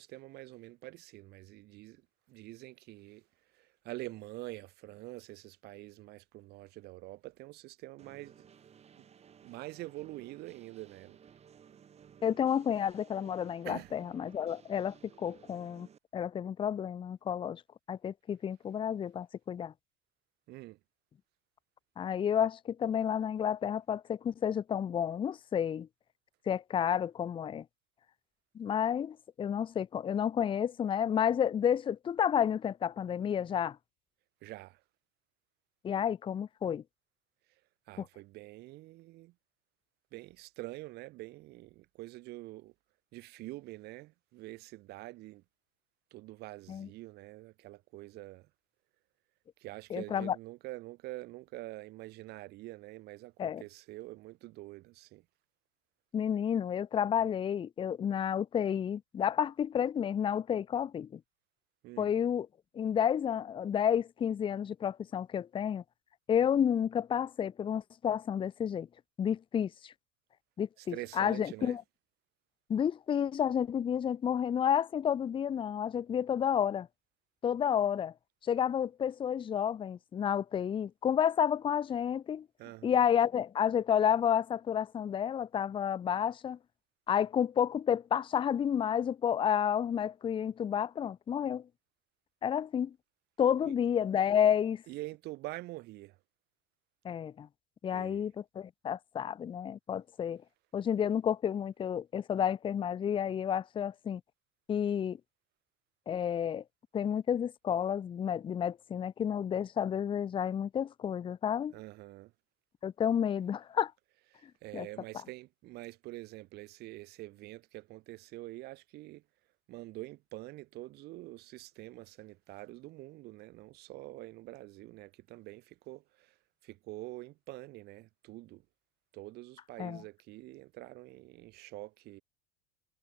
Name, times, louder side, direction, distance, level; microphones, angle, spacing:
voice 1, 0.0-3.3 3.5-8.5 9.0-9.1 9.4-11.2 13.6-13.9 20.5-20.8 34.4-34.8 37.9-39.3 40.1-42.7 43.1-45.4 46.1-48.5 49.6-55.3 61.8-62.1 70.8-71.8 82.6-83.0 93.6-93.7 94.9-96.2 97.9-98.3 111.7-112.3 114.3-119.2 119.7-126.4 126.6-128.7 129.1-132.2, right 19 dB, 55° right, 4.2 m, -46 dB
sound 1, 8.0-16.0, right 8 dB, 30° right, 4.9 m, -58 dB
voice 2, 12.2-15.9 16.1-17.6 17.9-19.7 22.0-25.9 26.5-27.6 28.5-33.8 35.8-36.8 38.0-38.1 46.7-46.9 49.9-50.3 53.4-53.6 56.1-61.2 62.0-62.5 62.7-65.8 66.3-68.9 69.2-69.9 70.6-71.8 72.7-76.9 77.4-78.1 78.4-82.5 82.8-86.6 87.1-91.6 92.4-92.9 93.4-94.8 97.0-97.5 97.8-100.4 100.7-104.2 104.7-105.2 106.1-106.6 106.9-111.7 112.8-113.9 114.7-114.9 129.8-130.0, left 8 dB, 25° left, 0.7 m, -30 dB
hypercardioid pair, 90°, 20 cm